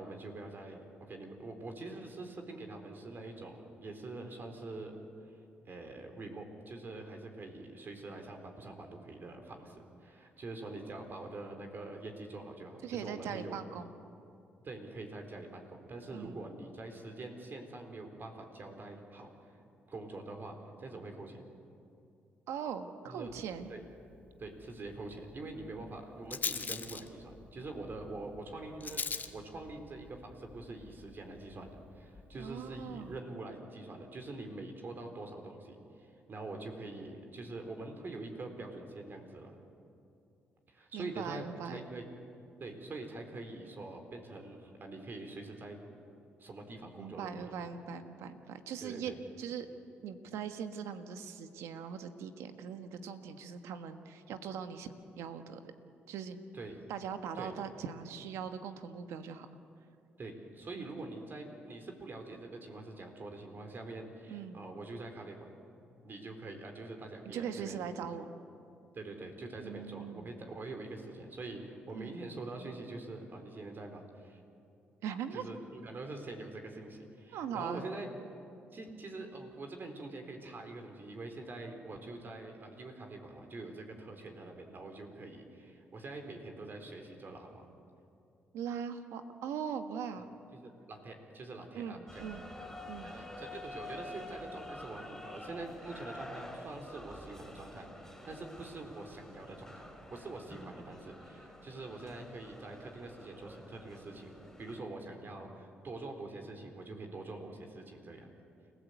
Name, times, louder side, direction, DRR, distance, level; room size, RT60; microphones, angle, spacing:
voice 1, 0.0-5.0 5.3-5.4 5.7-13.6 14.6-19.6 19.9-21.4 23.1-23.3 23.7-23.8 24.4-39.6 40.7-42.1 42.6-45.8 46.4-47.5 48.8-49.2 56.5-56.8 57.3-57.6 60.2-65.5 66.0-67.8 68.9-74.4 75.3-78.1 78.7-87.6 90.6-92.3 93.0-108.3, right 2 dB, 50° right, 4 dB, 4.1 m, -45 dB
voice 2, 12.8-13.9 16.1-16.4 22.5-23.7 32.3-33.1 40.9-41.8 47.0-49.1 49.4-49.7 50.0-54.9 55.2-55.6 56.1-56.4 56.9-59.5 60.8-61.0 64.3-64.6 67.2-68.3 69.6-70.3 71.9-72.2 75.0-75.4 77.3-77.8 88.5-90.3 91.7-92.5 92.8-93.2, right 7 dB, 80° right, 8 dB, 1.5 m, -41 dB
Rattle, 23.3-33.2, left 5 dB, 40° left, 1.4 m, -44 dB
sound 1, 92.1-104.8, left 1 dB, 5° left, 5.7 m, -48 dB
29.5 x 16.0 x 8.2 m, 2.5 s
supercardioid pair, 60°, 5 cm